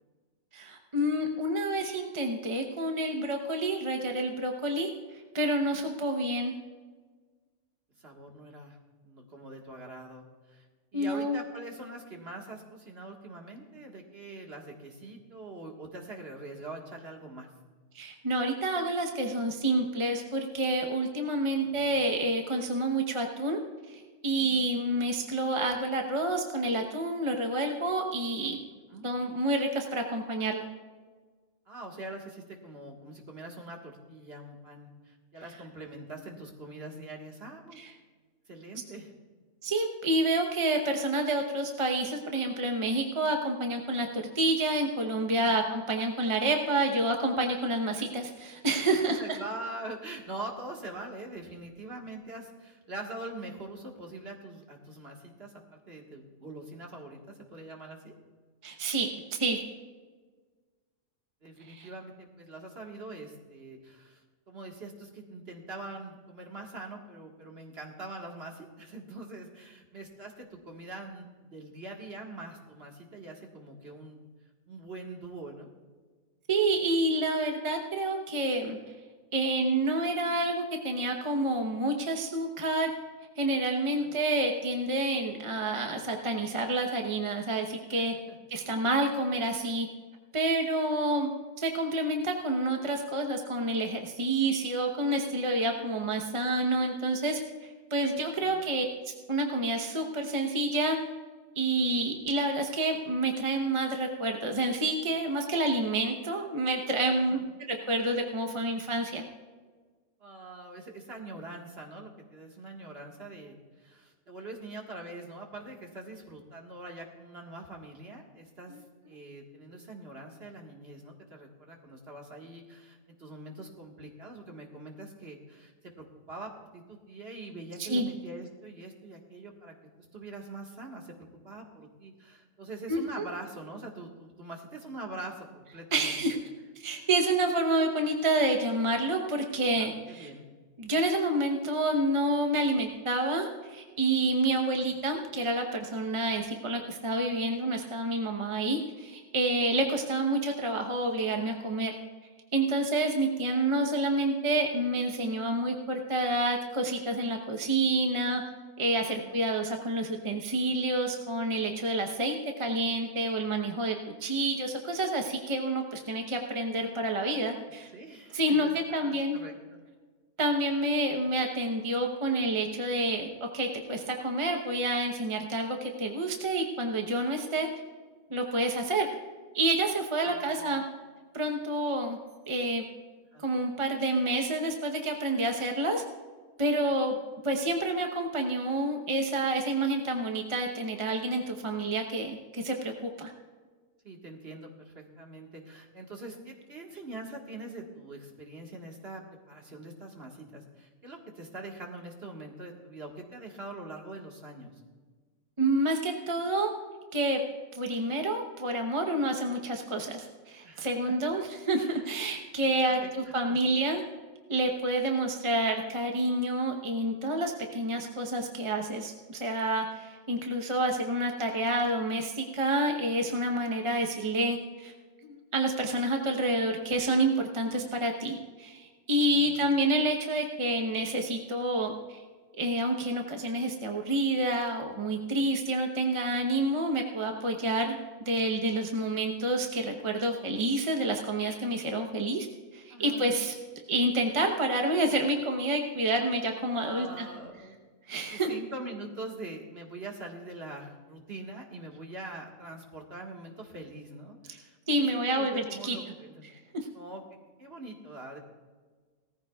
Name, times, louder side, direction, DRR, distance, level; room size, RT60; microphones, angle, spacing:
voice 1, 0.5-4.9 5.3-6.5 10.9-11.4 17.9-23.6 23.9-28.6 29.0-30.7 37.8-37.9 39.6-49.4 58.6-59.6 61.7-61.9 76.5-78.8 79.3-82.9 83.4-88.1 88.5-89.9 90.3-91.3 91.6-101.0 101.6-107.4 107.7-109.2 118.7-118.8 127.8-128.1 132.9-133.2 135.9-136.4 136.8-140.3 140.8-151.9 152.5-158.4 158.8-167.9 168.3-169.4 170.4-177.7 178.3-179.1 179.5-180.8 181.3-182.2 182.5-182.8 183.4-186.0 186.6-187.2 187.4-193.3 205.6-206.7 207.1-207.4 207.7-214.0 214.5-224.9 225.2-232.2 232.5-238.0 238.3-242.5 242.7-243.5 243.9-247.3 248.1-248.5 254.5-254.6 254.9-256.0 256.5-256.9, right 1 dB, 25° right, 3 dB, 0.9 m, -28 dB
voice 2, 8.0-8.8 9.0-10.7 10.9-17.5 21.5-22.3 24.4-24.7 28.9-29.0 31.7-37.8 38.5-39.1 45.3-45.6 48.8-58.1 61.4-74.2 74.7-75.7 84.0-84.1 87.9-88.4 98.4-98.7 107.2-107.5 110.2-118.8 119.1-129.7 130.1-131.1 131.4-136.4 138.2-138.4 139.7-140.5 144.9-145.0 159.0-159.3 167.9-169.8 180.2-180.8 183.3-183.5 194.0-204.7 210.6-211.1 211.8-212.0 212.8-213.6 229.3-229.7 242.9-243.3 246.8-247.8 248.3-256.5 256.9-257.2 257.6-258.4, right 2 dB, 50° right, 1 dB, 1.9 m, -44 dB
18.0 x 14.5 x 2.4 m, 1.4 s
omnidirectional pair, 1.4 m